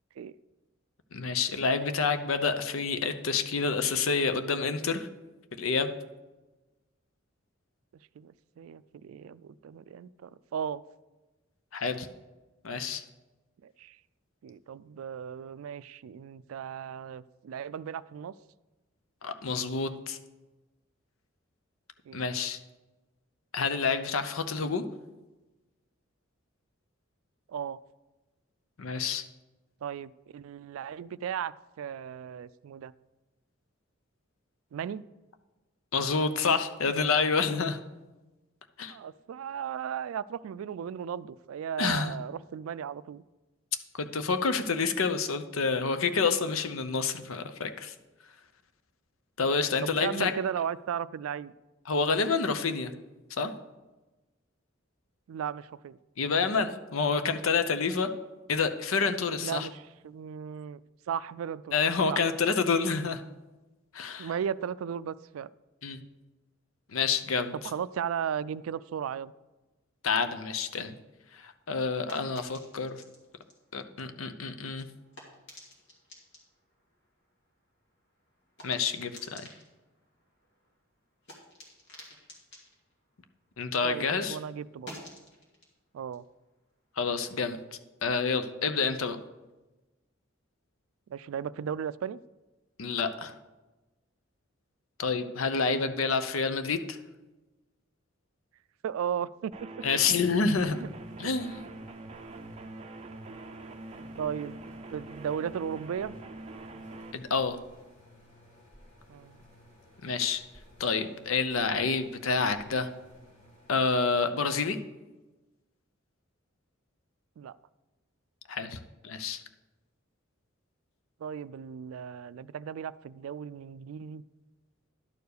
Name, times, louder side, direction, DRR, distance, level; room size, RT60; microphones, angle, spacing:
voice 1, 1.1-5.1 5.6-5.9 11.7-12.1 12.6-13.0 19.2-20.2 22.1-22.6 23.5-24.8 28.8-29.2 35.9-37.8 38.8-39.0 41.8-42.1 43.9-47.9 49.4-50.3 51.9-52.9 53.3-53.5 56.2-58.1 58.5-59.7 61.7-63.2 63.9-64.3 65.8-66.0 66.9-67.5 70.0-70.9 71.3-73.0 73.7-74.9 78.6-79.5 83.6-84.4 87.0-87.6 88.0-89.2 92.8-93.3 95.0-97.0 99.8-100.8 101.2-101.6 107.1-107.6 110.0-110.4 110.8-112.9 113.7-114.8 118.5-119.4, left 5 dB, 80° left, 9 dB, 0.7 m, -28 dB
voice 2, 8.2-10.8 13.6-14.0 14.4-18.3 22.1-22.2 27.5-27.8 29.8-32.9 34.7-35.0 38.9-43.2 49.8-51.5 55.3-56.0 59.4-60.8 61.1-61.7 62.1-62.2 64.2-65.5 67.6-69.3 83.8-84.9 85.9-86.2 91.1-92.2 98.8-99.5 100.6-101.4 104.2-104.6 104.9-106.1 109.1-109.4 117.4-117.6 121.2-124.2, right 8 dB, 80° right, 17 dB, 0.3 m, -36 dB
sound 1, 71.2-84.0 84.3-87.5, left 1 dB, 60° left, 2.4 m, -54 dB
sound 2, 99.5-107.1, right 2 dB, 30° right, 0.5 m, -44 dB
Refridgerator electric machine engine noise, 100.5-114.0, left 1 dB, 35° left, 2.4 m, -57 dB
11.0 x 4.6 x 6.6 m, 1.1 s
head